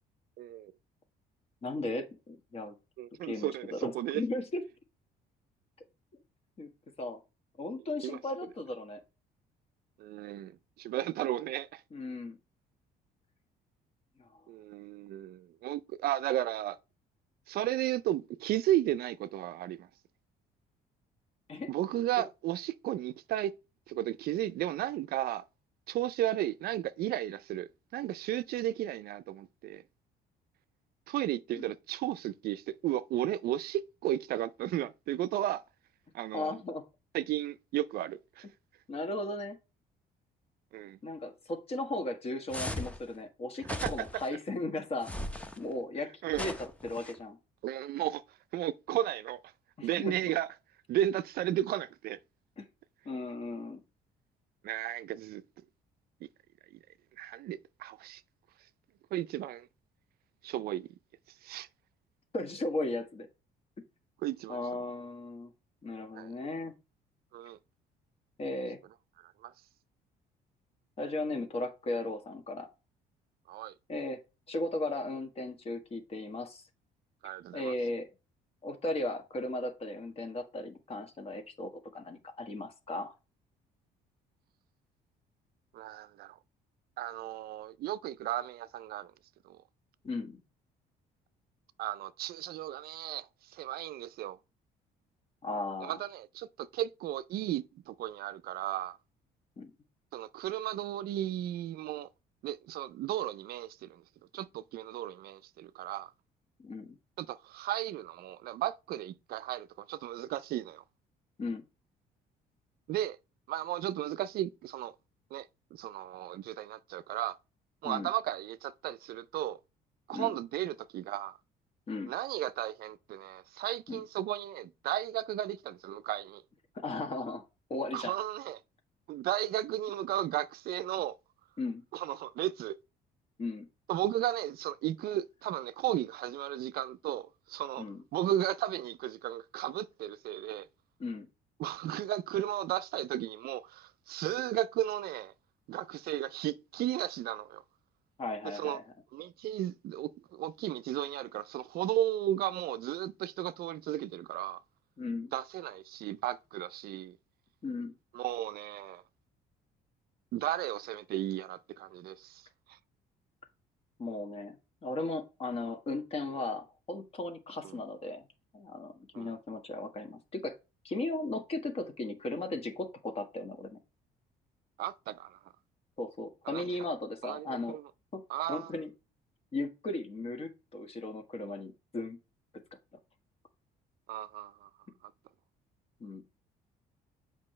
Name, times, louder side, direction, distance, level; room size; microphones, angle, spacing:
voice 1, 0.4-0.7 3.0-4.2 8.0-8.2 10.0-10.5 10.8-11.8 14.5-16.8 17.5-19.9 21.7-23.5 23.9-25.4 25.9-29.8 31.1-35.6 36.1-36.5 37.1-38.4 40.7-41.0 43.8-43.9 46.2-46.5 47.6-48.2 48.5-49.4 49.8-50.5 50.9-52.2 54.6-55.4 57.2-58.2 59.1-59.7 60.4-60.9 61.4-61.7 64.2-64.6 66.2-66.3 67.3-67.6 69.4-69.5 73.5-73.7 77.2-77.7 85.7-86.4 87.0-89.1 91.8-93.3 93.5-94.4 95.8-99.0 100.1-102.1 102.4-103.9 104.3-106.1 107.2-110.8 112.9-113.2 113.5-114.9 115.3-115.4 115.8-117.4 117.8-119.6 120.1-121.4 122.1-126.4 127.9-128.6 129.1-131.1 131.9-132.7 133.9-137.8 138.1-140.6 141.6-145.3 145.7-147.6 148.5-148.8 149.1-154.6 155.3-157.1 158.1-159.0 160.3-162.4 169.1-169.3 174.8-175.4 176.5-176.6 177.2-177.8 178.3-178.7 184.1-184.7, right 13 dB, 65° right, 0.4 m, -34 dB
voice 2, 1.6-2.7 3.2-4.6 6.6-6.7 7.0-7.2 7.6-9.0 11.9-12.4 14.2-14.3 21.5-21.7 31.6-31.7 36.3-36.8 38.9-39.6 41.0-45.1 45.6-46.5 46.8-47.4 49.8-50.1 52.6-52.7 53.0-53.8 62.3-63.3 64.5-65.5 65.8-66.7 68.4-68.8 71.0-72.7 73.9-74.2 74.5-76.7 77.2-78.1 78.6-83.1 90.0-90.4 95.4-96.0 99.6-99.7 106.6-107.0 111.4-111.6 117.8-118.1 120.1-120.3 121.9-122.1 123.9-124.0 126.7-127.4 127.7-128.1 131.6-131.8 133.4-133.7 137.8-138.0 141.0-141.3 148.2-148.8 155.0-155.3 157.6-157.9 164.0-164.6 164.8-168.2 168.5-170.5 170.8-173.8 176.0-177.8 178.1-178.9 179.5-182.2 186.0-186.2, left 2 dB, 35° left, 1.5 m, -36 dB
sound 1, 42.5-43.0 43.6-44.3 45.0-45.6 46.3-47.2, left 1 dB, 10° left, 0.7 m, -38 dB
7.5 x 5.2 x 3.1 m
cardioid pair, 110°, 17 cm